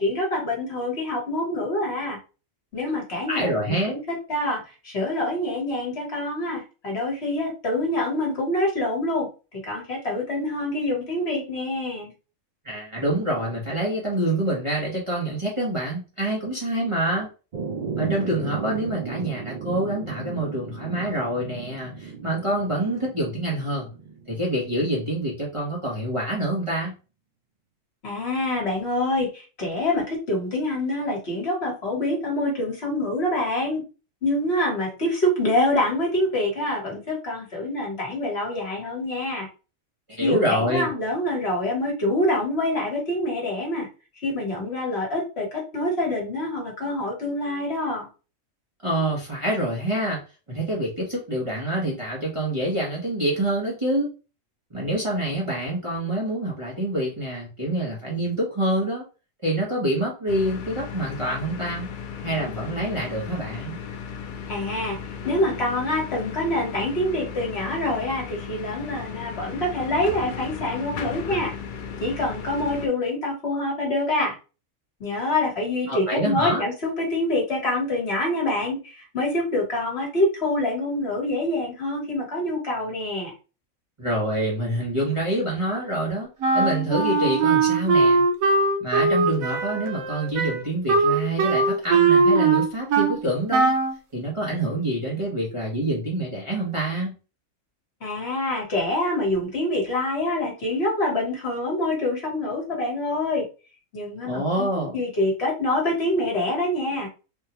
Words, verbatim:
Chuyện rất là bình thường khi học ngôn ngữ à. Nếu mà cả nhà Phải rồi cùng ha. khuyến khích đó, sửa lỗi nhẹ nhàng cho con á, và đôi khi á, tự nhận mình cũng nói lộn luôn, thì con sẽ tự tin hơn khi dùng tiếng Việt nè. À, đúng rồi, mình phải lấy cái tấm gương của mình ra để cho con nhận xét đó bạn, ai cũng sai mà. Mà trong trường hợp á, nếu mà cả nhà đã cố gắng tạo cái môi trường thoải mái rồi nè, mà con vẫn thích dùng tiếng Anh hơn, thì cái việc giữ gìn tiếng Việt cho con có còn hiệu quả nữa không ta? À, bạn ơi, trẻ mà thích dùng tiếng Anh á, là chuyện rất là phổ biến ở môi trường song ngữ đó bạn. Nhưng á, mà tiếp xúc đều đặn với tiếng Việt á, vẫn giúp con giữ nền tảng về lâu dài hơn nha. Hiểu Nhiều trẻ á, rồi. lớn lên rồi á, mới chủ động quay lại với tiếng mẹ đẻ mà, khi mà nhận ra lợi ích về kết nối gia đình á, hoặc là cơ hội tương lai đó. Ờ, phải rồi ha. Mình thấy cái việc tiếp xúc đều đặn á, thì tạo cho con dễ dàng nói tiếng Việt hơn đó chứ. Mà nếu sau này á bạn, con mới muốn học lại tiếng Việt nè, kiểu như là phải nghiêm túc hơn đó, thì nó có bị mất đi cái gốc hoàn toàn không ta? Hay là vẫn lấy lại được hả bạn? À, nếu mà con á, từng có nền tảng tiếng Việt từ nhỏ rồi á, thì khi lớn lên á, vẫn có thể lấy lại phản xạ ngôn ngữ nha. Chỉ cần có môi trường luyện tập phù hợp là được à. Nhớ là phải duy Ờ, trì vậy kết đó nối hả? cảm xúc với tiếng Việt cho con từ nhỏ nha bạn, mới giúp được con á, tiếp thu lại ngôn ngữ dễ dàng hơn khi mà có nhu cầu nè. Rồi, mình hình dung ra ý bạn nói rồi đó, để mình thử duy trì coi làm sao nè. Mà trong trường hợp á, nếu mà con chỉ dùng tiếng Việt lai với lại phát âm nè, hay là ngữ pháp chưa có chuẩn đó, thì nó có ảnh hưởng gì đến cái việc là giữ gìn tiếng mẹ đẻ không ta? À, trẻ á mà dùng tiếng Việt lai á là chuyện rất là bình thường ở môi trường song ngữ thôi bạn ơi. Nhưng á mà vẫn giúp Ồ, duy trì kết nối với tiếng mẹ đẻ đó nha.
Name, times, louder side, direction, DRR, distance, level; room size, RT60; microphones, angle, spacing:
voice 1, 0.0-2.2 2.7-3.5 3.9-9.3 9.6-12.1 28.0-33.8 34.2-39.5 40.2-43.9 44.2-48.1 64.5-65.0 65.2-71.5 72.0-74.4 75.0-83.3 98.0-103.5 103.9-104.7 104.9-107.1, left 1 dB, 50° left, -2 dB, 1.3 m, -26 dB
voice 2, 3.3-4.0 12.6-17.3 18.0-23.9 24.3-26.9 40.2-40.9 48.8-50.2 50.5-54.1 54.7-59.0 59.4-61.9 62.2-63.8 75.9-76.6 84.0-86.3 86.5-88.2 88.8-93.8 94.1-97.2 104.3-105.0, right 1 dB, 25° right, -5 dB, 0.9 m, -26 dB
sound 1, 17.5-25.3, right 5 dB, 60° right, 0.4 m, -35 dB
sound 2, 60.3-72.9, left 6 dB, 75° left, 0.4 m, -36 dB
Wind instrument woodwind instrument, 86.4-93.2 93.5-94.0, right 4 dB, 90° right, 1.1 m, -20 dB
3.6 x 2.2 x 2.9 m, 0.32 s
omnidirectional pair, 1.4 m